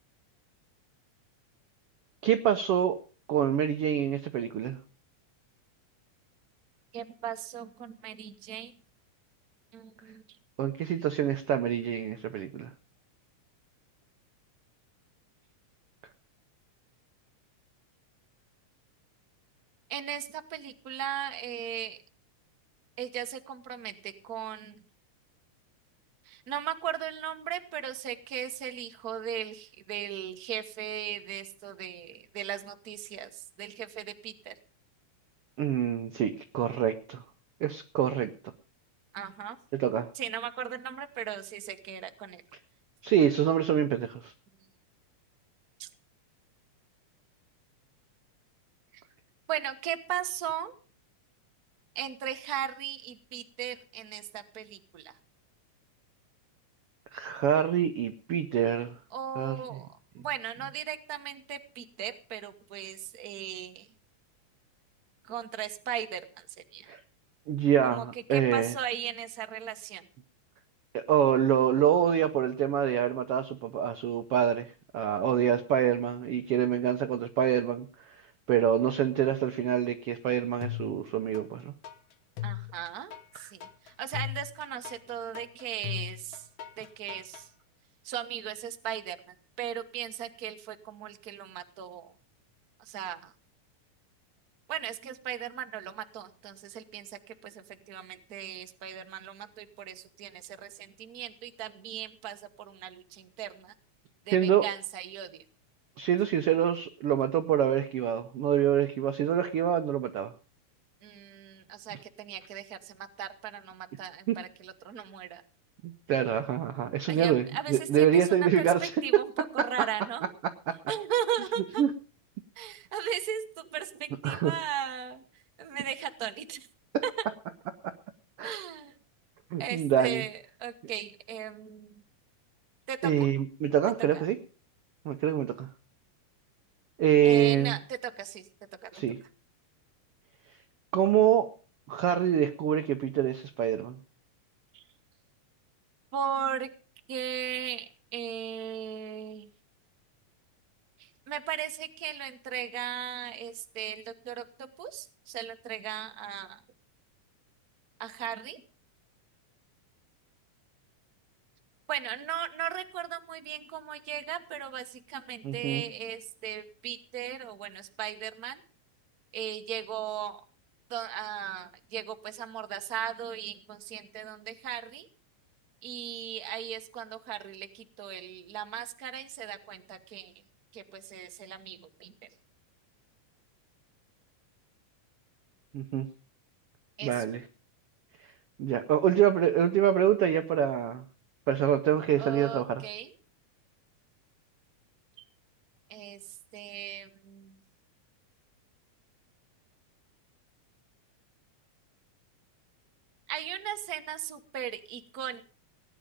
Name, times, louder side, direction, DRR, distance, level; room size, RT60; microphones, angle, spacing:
voice 1, 2.2-3.0 3.3-4.8 10.6-12.7 35.6-37.2 37.6-38.3 39.7-40.1 43.0-44.3 57.1-59.0 59.4-59.8 66.9-67.0 67.5-68.7 70.9-81.7 83.4-83.5 104.3-104.7 106.0-110.3 114.3-114.4 115.8-119.2 119.6-119.9 120.7-120.8 121.8-121.9 124.2-124.5 126.9-127.0 128.4-128.6 129.5-130.2 133.0-134.4 135.0-135.7 137.0-137.8 138.9-139.2 140.9-141.5 141.9-144.0 165.4-165.8 185.7-186.1 187.0-187.4 188.6-191.0 191.5-192.8, right 10 dB, 80° right, 9 dB, 1.3 m, -26 dB
voice 2, 6.9-8.7 9.7-10.2 19.9-22.0 23.0-24.8 26.2-34.5 39.1-39.6 40.1-42.4 45.8-45.9 48.9-49.0 49.5-50.7 51.9-55.1 59.1-59.9 60.2-63.9 65.2-66.5 66.7-66.8 67.8-68.0 68.3-70.1 82.4-86.5 86.8-87.5 88.0-92.1 92.8-93.3 94.7-103.7 104.3-105.4 111.0-115.4 117.1-120.3 120.9-121.8 122.6-125.2 125.6-126.7 127.0-127.3 128.4-128.9 129.6-132.0 132.9-133.1 133.8-134.2 137.2-138.5 138.8-138.9 144.7-144.8 146.1-146.7 147.1-147.8 148.1-149.5 151.0-156.6 158.0-158.6 161.9-168.6 169.3-170.4 170.9-175.1 175.8-180.3 180.7-182.3 187.0-187.2 192.2-193.1 195.9-196.2 196.5-197.6 203.3-205.4, right 10 dB, 65° right, 8 dB, 0.9 m, -37 dB
sound 1, 80.6-81.5 81.8-87.5, left 15 dB, 60° left, 1.3 m, -38 dB
18.5 x 10.5 x 5.1 m, 0.37 s
omnidirectional pair, 3.7 m